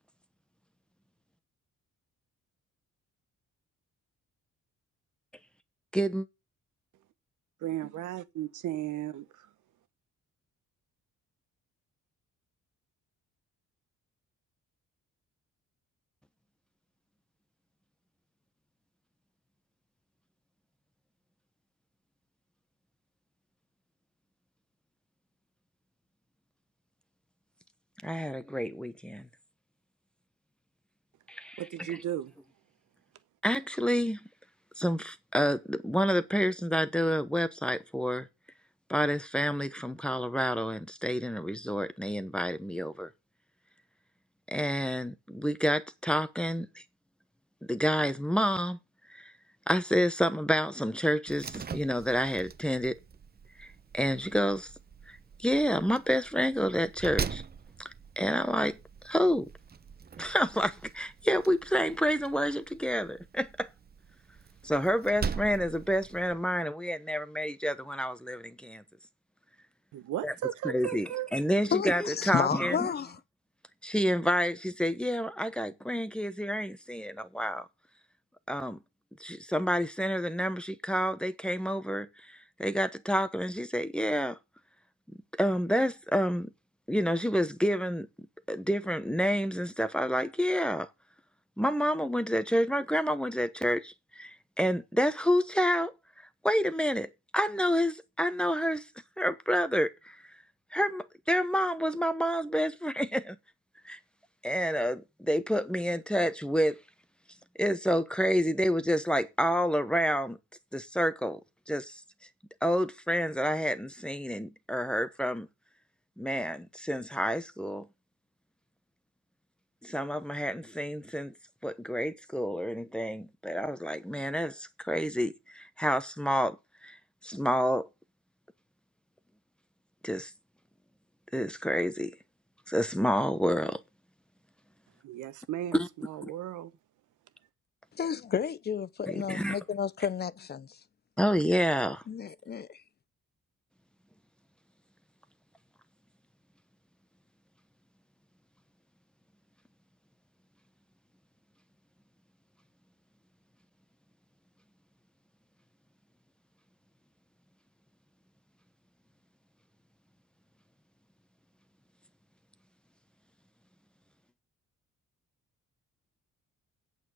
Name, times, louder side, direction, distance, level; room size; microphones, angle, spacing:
voice 1, 5.9-6.3 28.0-29.3 31.3-31.6 31.9-32.0 33.4-34.2 34.8-38.3 38.9-43.1 44.5-46.8 47.7-48.8 49.1-49.3 49.7-53.0 53.6-53.7 53.9-54.7 55.1-57.4 58.2-58.8 59.0-59.5 60.2-63.7 64.6-68.8 70.2-70.3 70.6-72.9 73.8-77.6 78.5-78.8 79.2-84.4 85.4-86.5 86.9-88.1 88.5-90.9 91.6-98.9 99.2-100.2 100.7-103.4 103.8-104.0 104.4-106.8 107.6-110.4 110.7-111.4 111.7-112.0 112.6-115.5 116.2-117.9 119.8-121.3 121.6-126.6 126.8-127.0 127.2-127.9 130.0-130.3 131.3-132.1 132.7-133.8 135.7-135.9 136.2-136.3 139.1-139.6 141.2-142.0, equal, 5° left, 1.1 m, -29 dB
voice 2, 7.6-9.5 31.6-32.3 69.9-71.3 135.0-135.8 136.1-136.7, right 13 dB, 80° right, 1.2 m, -35 dB
Slam, 51.3-66.3, right 6 dB, 30° right, 0.8 m, -42 dB
voice 3, 71.7-73.2 138.0-140.8 142.1-142.8, left 7 dB, 35° left, 0.6 m, -32 dB
8.4 x 7.2 x 6.5 m
cardioid pair, 90°, 30 cm